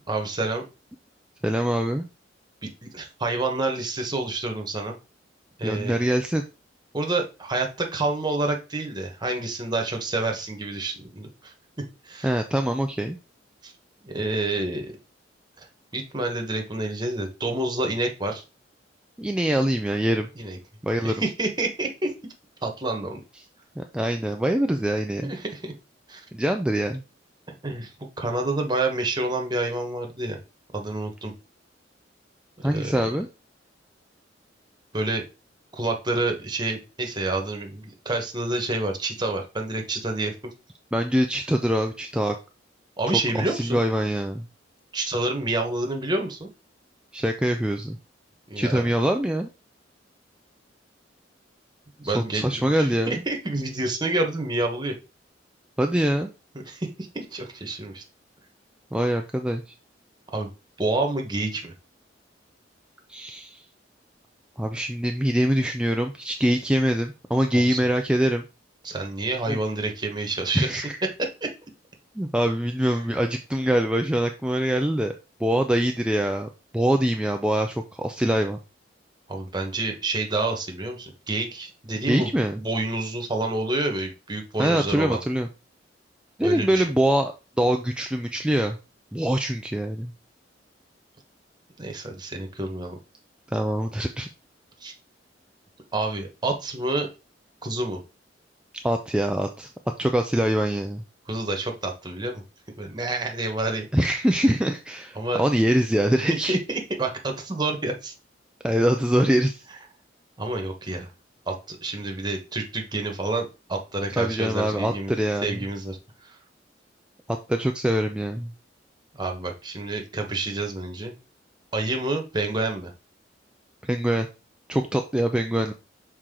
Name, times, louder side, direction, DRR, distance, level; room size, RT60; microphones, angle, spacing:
voice 1, 0.1-0.6 2.6-5.0 5.6-6.0 6.9-11.5 12.0-12.3 13.6-13.7 14.0-14.9 15.6-15.7 15.9-18.4 20.4-20.6 21.0-22.1 22.6-23.2 25.2-25.7 26.1-26.2 27.6-30.4 30.7-31.3 32.7-32.9 34.9-35.3 35.7-40.3 43.0-43.8 44.9-46.5 48.5-48.9 52.0-54.9 56.7-58.0 60.3-60.5 60.8-61.7 67.5-67.8 68.8-70.9 72.8-72.9 79.3-85.2 86.4-86.9 91.8-93.0 94.8-94.9 95.9-97.1 97.6-98.0 101.3-102.4 102.8-103.9 105.1-105.4 106.5-108.1 110.4-111.1 111.5-115.1 115.4-116.0 119.1-121.1 121.7-122.9, right 2 dB, 25° right, 3 dB, 1.3 m, -28 dB
voice 2, 1.4-2.1 5.6-6.4 12.2-13.2 19.2-20.3 20.8-21.2 23.8-25.3 26.3-27.0 32.6-33.3 40.9-42.3 43.3-44.4 47.1-48.0 48.6-49.5 52.0-53.2 55.8-56.3 58.9-59.6 63.1-63.6 64.6-68.4 69.5-69.6 70.5-71.0 72.2-75.1 75.4-78.6 82.1-82.6 84.6-85.5 86.4-88.8 89.1-90.1 93.5-94.3 98.8-99.7 100.0-101.0 103.9-106.6 108.6-109.6 114.2-115.6 117.5-118.5 123.8-124.3 124.7-125.7, equal, 5° right, 4 dB, 0.4 m, -24 dB
6.3 x 4.4 x 3.8 m, 0.29 s
head